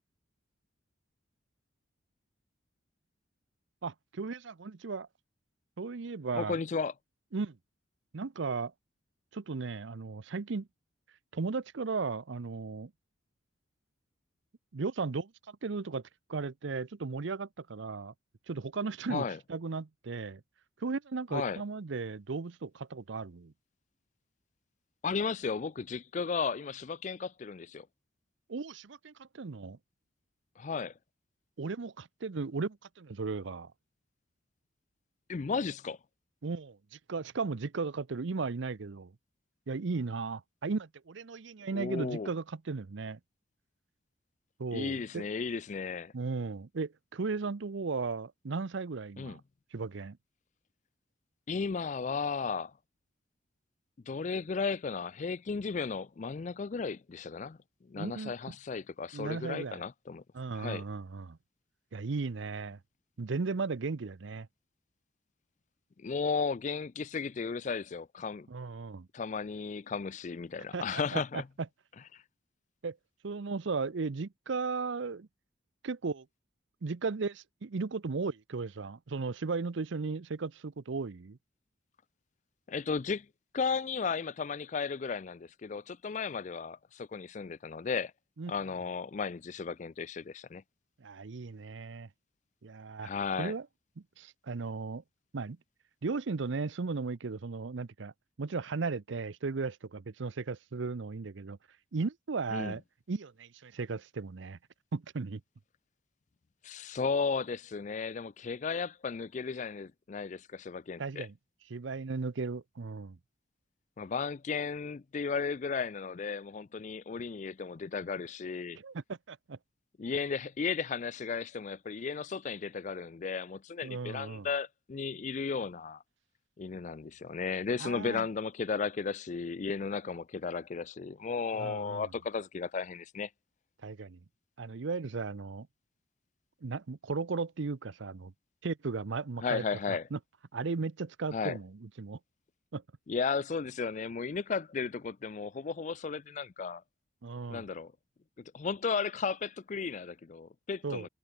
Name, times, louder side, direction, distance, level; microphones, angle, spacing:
voice 1, 3.8-5.1 5.8-6.6 7.3-7.6 8.1-8.7 9.3-10.7 11.3-12.9 14.7-16.0 16.3-18.1 18.5-20.4 20.8-23.5 28.5-29.8 31.6-33.7 36.4-36.8 37.1-39.1 39.7-43.2 44.6-45.2 46.1-49.4 49.7-50.2 58.0-58.5 59.1-59.8 60.3-61.4 61.9-62.8 63.2-64.5 68.5-69.1 70.7-71.4 72.8-73.0 73.2-75.3 75.8-76.3 76.8-81.4 88.4-88.5 91.0-92.1 92.6-93.1 93.4-93.7 94.2-95.0 95.3-95.6 96.0-98.1 98.4-101.6 101.9-102.8 103.1-104.6 104.9-105.4 111.0-111.3 111.7-113.2 118.8-119.6 123.8-124.5 127.8-128.2 131.6-132.1 133.8-134.2 134.6-135.7 136.6-138.3 138.6-140.2 140.5-142.2 142.7-142.8 147.2-147.6 150.8-151.1, right 4 dB, 70° right, 0.6 m, -36 dB
voice 2, 6.3-6.9 19.1-19.4 21.3-21.6 25.0-27.9 30.6-30.9 35.3-36.0 41.7-42.3 44.7-46.1 49.2-49.4 51.5-52.7 54.1-57.6 57.9-60.2 60.5-60.8 66.0-68.5 69.1-71.4 72.1-72.2 82.7-83.3 83.5-88.1 88.5-90.6 93.0-93.5 102.5-102.7 106.6-111.3 114.0-118.8 120.0-126.0 126.6-133.3 139.4-140.1 141.3-141.6 143.1-146.8 147.5-147.9 148.4-151.1, left 5 dB, 35° left, 0.4 m, -34 dB
head